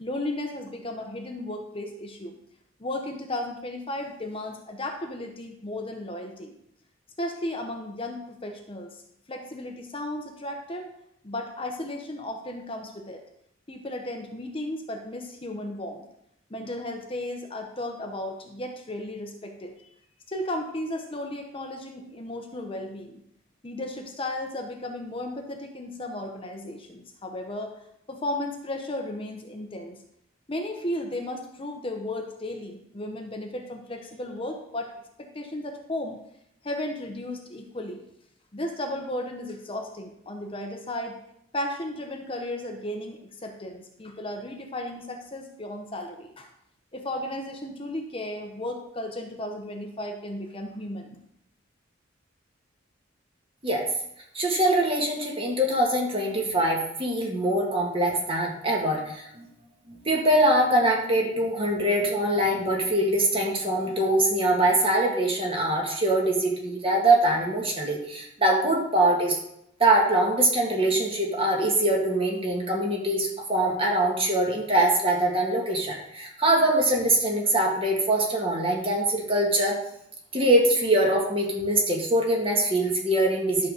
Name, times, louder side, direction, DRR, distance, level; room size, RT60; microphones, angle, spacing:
voice 1, 0.0-2.4 2.8-6.6 7.2-9.0 9.3-10.9 11.2-13.2 13.7-16.1 16.5-19.9 20.3-23.2 23.6-27.8 28.1-30.0 30.5-34.9 35.2-36.2 36.6-38.1 38.5-41.2 41.5-46.5 46.9-51.2, left 1 dB, 30° left, 3 dB, 0.9 m, -34 dB
voice 2, 54.3-59.5 59.9-69.4 69.8-79.8 80.3-83.7, right 1 dB, 30° right, -1 dB, 1.9 m, -23 dB
11.5 x 4.0 x 6.6 m, 0.76 s
head